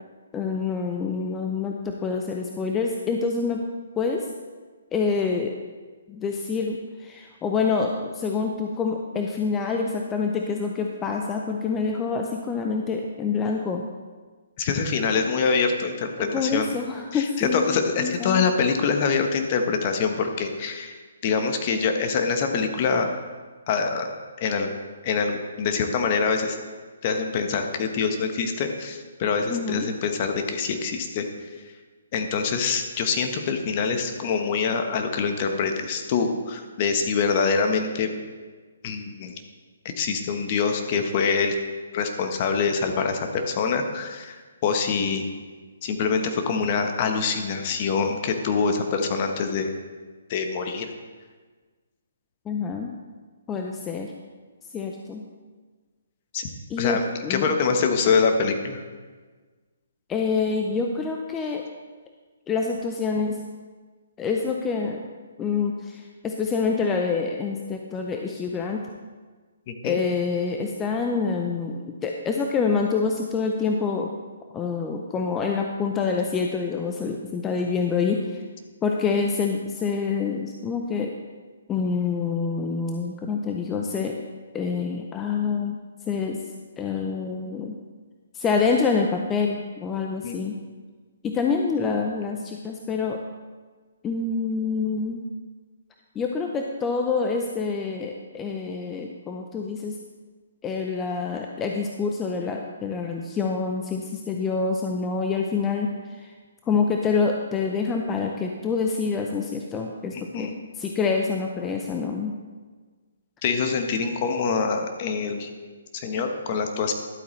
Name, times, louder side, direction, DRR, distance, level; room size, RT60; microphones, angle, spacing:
voice 1, 0.3-3.6 4.0-4.3 4.9-5.5 6.1-13.8 16.2-18.4 29.5-29.9 52.5-52.9 53.5-54.1 54.7-55.2 56.7-57.6 60.1-61.6 62.5-63.4 64.2-65.0 65.4-68.9 69.8-74.1 74.5-78.4 78.8-81.1 81.7-84.2 84.5-85.8 86.1-86.4 86.8-87.8 88.3-90.6 91.2-93.2 94.0-95.2 96.2-100.0 100.6-106.3 106.7-112.3, left 5 dB, 15° left, 2 dB, 0.6 m, -26 dB
voice 2, 14.6-16.8 17.1-21.0 21.2-23.2 23.7-24.1 24.4-24.7 25.0-26.6 27.0-31.2 32.1-38.1 38.8-39.3 40.0-41.5 41.9-44.4 44.6-45.2 45.8-49.7 50.3-50.9 56.3-56.5 56.8-57.0 57.3-58.8 69.7-70.0 90.2-90.4 110.1-110.6 113.4-115.5 115.9-116.9, left 5 dB, 40° left, 5 dB, 1.1 m, -25 dB
11.5 x 8.1 x 3.2 m, 1.4 s
hypercardioid pair, 145°, 0 cm